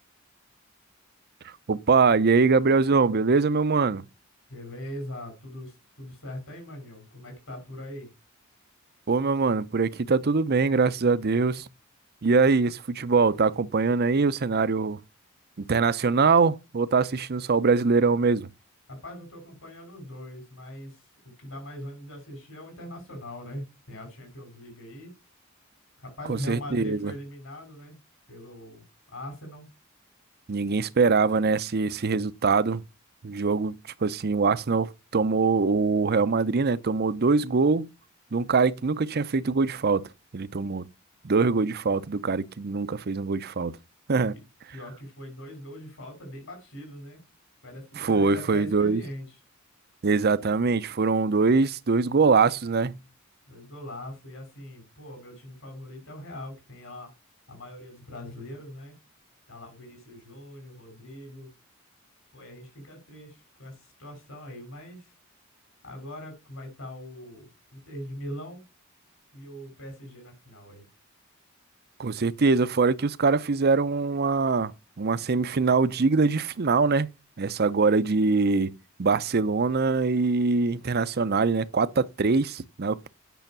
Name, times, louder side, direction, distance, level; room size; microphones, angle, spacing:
voice 1, 1.4-4.0 9.1-11.7 12.2-15.0 15.6-18.5 26.3-27.1 30.5-32.8 33.2-37.9 38.3-40.9 41.2-43.8 44.1-44.3 48.0-49.0 50.0-53.0 72.0-77.1 77.4-78.7 79.0-83.1, right 4 dB, 50° right, 0.6 m, -23 dB
voice 2, 4.5-8.1 18.9-21.0 21.4-25.1 26.0-28.0 28.3-29.7 44.7-47.2 47.6-49.3 53.5-57.1 57.5-58.9 59.5-61.5 62.3-65.1 65.8-68.6 69.3-70.9, left 1 dB, 70° left, 6.2 m, -41 dB
9.1 x 6.4 x 5.9 m
head